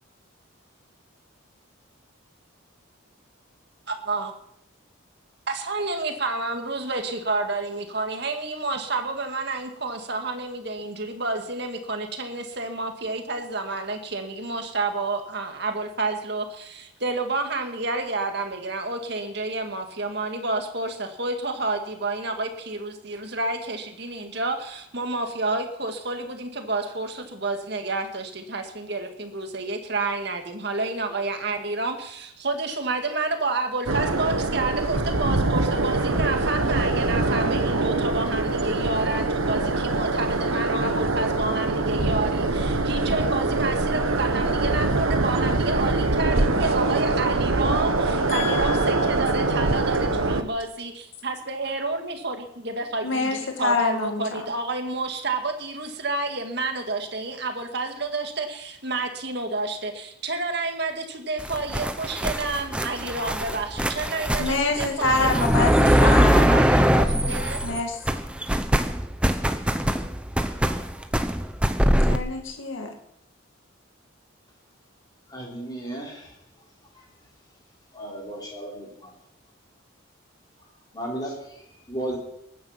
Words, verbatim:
آه. اصلا نمیفهمم روز به چی کار داری میکنی، هی میگی مشتبا به من این کنسه ها نمیده، اینجوری بازی نمیکنه، چین سه مافیایی از زمان کیه؟ میگی مشتبا ابوالفضل و دلوبا هم دیگر گردن بگیرن. اوکی اینجا یه مافیا، مانی بازپرسه، خود تو هادی با این آقای پیروز دیروز رای کشیدین اینجا، ما مافیاهای کسخلی بودیم که بازپرس رو تو بازی نگه داشتیم، تصمیم گرفتیم روز یک رای ندیم. حالا این آقای علیرام خودش اومده منو با ابوالفضل باکس کرده، گفته بازپرس بازی نفهمه، اگه نفهمه این دوتا با هم دیگه یارن تو بازی، کی معتقده من و ابوالفضل با هم دیگه یاری؟ هیچ جای بازی مسیرمون به هم دیگه نخورده، با هم دیگه عالی کردیم که آقای علیرام علیرام سکه داره، طلا داره تو این بازی، پس به ارور میخورید دیگه بخواید مرسی ترنم کنید. آقای مجتبی دیروز رأی منو داشته، این ابوالفضل رو داشته، متین رو داشته، چرا نیومده تو دفاعیه خوشگلم؟ علیرام ببخشید چرا نیومده؟ مرسی ترنم مرسی. ترنه کیه؟ قدیمیه؟ آره باشه الان میکنم. من میدم باز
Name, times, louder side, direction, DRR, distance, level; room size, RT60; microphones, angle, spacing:
voice 1, 3.9-4.3 5.5-67.6, right 3 dB, 55° right, 5 dB, 2.0 m, -30 dB
sound 1, 33.9-50.4, right 2 dB, 90° right, 1.3 m, -23 dB
voice 2, 48.3-49.2 53.0-54.5 64.4-66.5 67.6-68.0 72.0-73.0, left 3 dB, 70° left, 4 dB, 2.2 m, -26 dB
sound 2, 61.4-67.8 68.1-72.2, equal, 5° right, 0.8 m, -22 dB
voice 3, 75.3-76.4 76.9-77.1 77.9-79.1 80.9-82.2, right 1 dB, 20° left, -2 dB, 4.4 m, -35 dB
20.5 x 9.7 x 5.8 m, 0.77 s
head